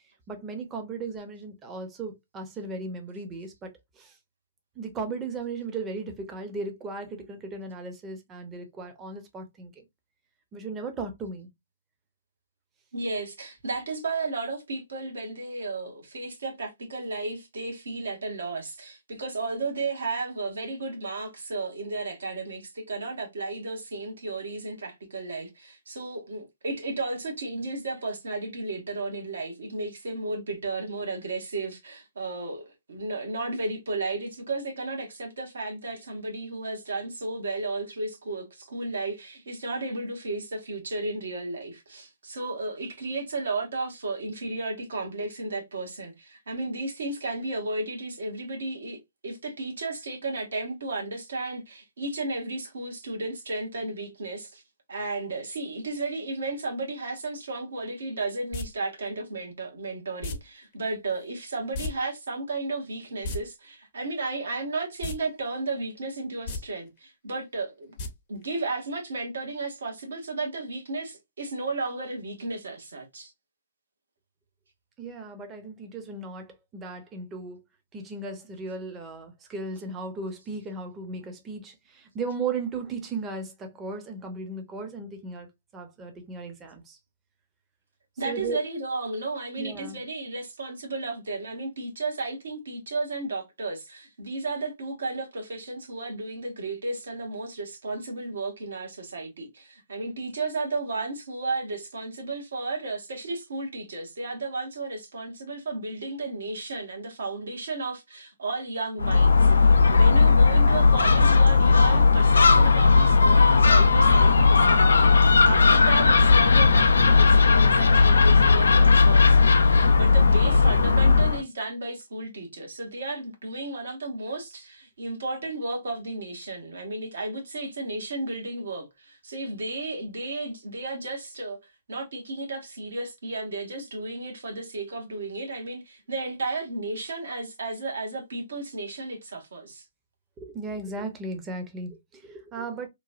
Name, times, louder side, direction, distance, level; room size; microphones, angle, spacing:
voice 1, 0.3-3.7 4.0-4.1 4.8-9.7 10.5-11.5 75.0-77.6 77.9-85.5 85.7-87.0 88.2-88.6 89.6-90.0 140.4-142.9, right 3 dB, 20° right, 0.7 m, -36 dB
voice 2, 12.9-54.6 54.9-68.0 68.3-73.3 88.2-131.6 131.9-139.8, right 2 dB, 75° right, 1.2 m, -33 dB
sound 1, 58.5-58.7 60.2-60.4 61.7-61.9 62.2-62.3 63.1-63.4 65.0-65.2 65.5-65.6 66.4-66.6 68.0-68.1 68.4-68.5, left 2 dB, 40° left, 0.7 m, -32 dB
Gull seagull, 109.0-121.4, left 4 dB, 80° left, 0.4 m, -17 dB
3.0 x 2.2 x 2.4 m
hypercardioid pair, 125°, 0 cm